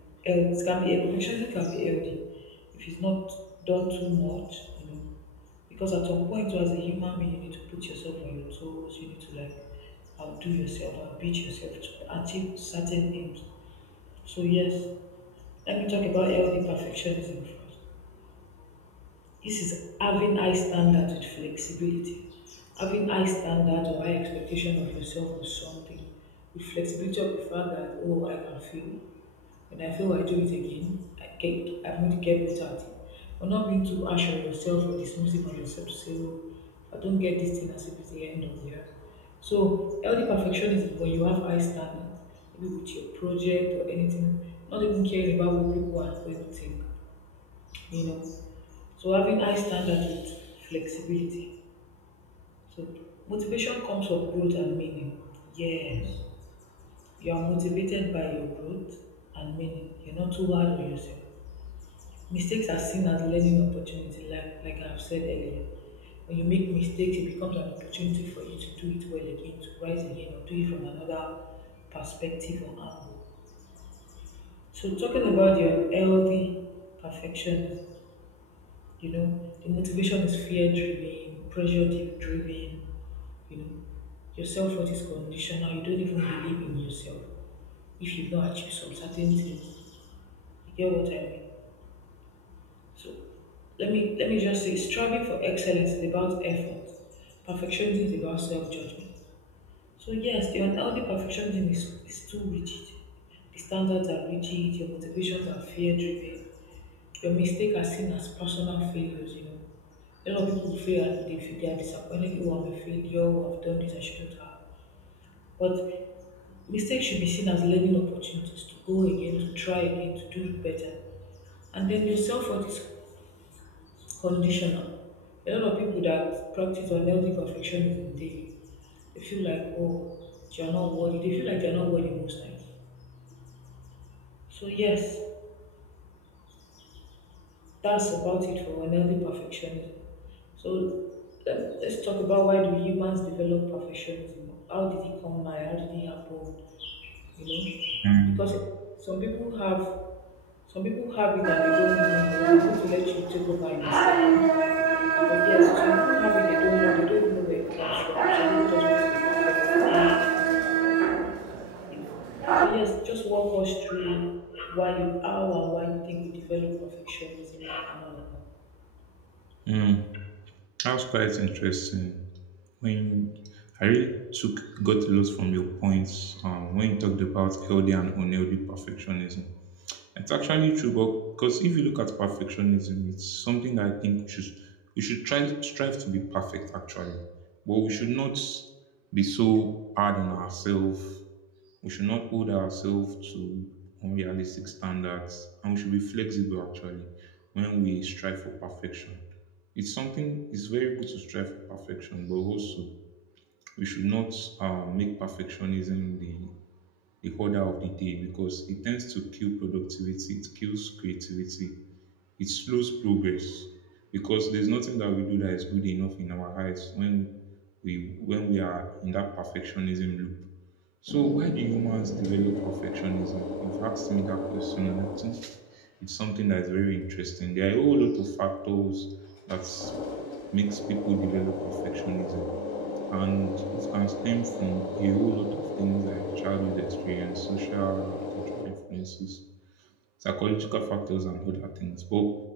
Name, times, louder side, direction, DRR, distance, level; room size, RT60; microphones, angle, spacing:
voice 1, 0.2-5.0 5.7-13.9 14.2-14.9 15.3-18.7 19.4-26.1 26.5-29.0 29.7-36.4 36.9-46.8 47.7-48.4 49.0-51.5 52.8-52.9 53.3-56.3 56.8-56.9 57.2-58.8 59.3-61.2 62.0-65.6 66.0-71.3 71.9-73.2 73.5-76.6 77.0-77.8 79.0-82.9 83.5-83.8 84.3-87.3 88.0-90.1 90.8-91.4 93.0-93.2 93.8-96.8 97.2-99.1 100.0-103.0 103.3-106.9 107.1-109.6 110.2-114.5 115.6-116.0 116.6-121.0 121.5-122.8 123.2-124.9 125.4-126.3 126.5-128.5 128.8-130.0 130.5-132.7 134.5-135.2 136.7-137.0 137.8-139.9 140.6-140.9 141.5-146.5 146.8-148.1 148.4-148.6 149.0-149.9 150.7-154.5 155.2-161.1 161.9-162.1 162.6-168.4, left 3 dB, 20° left, 3 dB, 0.9 m, -29 dB
voice 2, 148.0-148.4 169.7-170.1 170.8-172.2 172.8-179.5 179.9-184.7 185.0-187.2 187.7-188.6 189.1-191.2 191.8-193.7 194.0-199.2 199.8-202.9 203.8-206.5 207.2-211.7 212.4-213.7 214.1-217.3 217.8-220.3 221.0-229.1 229.5-229.9 230.5-232.5 233.1-239.4 240.2-242.4, right 8 dB, 50° right, 8 dB, 0.6 m, -29 dB
sound 1, 151.4-162.7, right 7 dB, 75° right, 0.9 m, -24 dB
sound 2, 221.1-225.7 229.4-238.6, left 3 dB, 65° left, 1.7 m, -34 dB
8.4 x 5.5 x 3.0 m, 1.2 s
supercardioid pair, 145°, 37 cm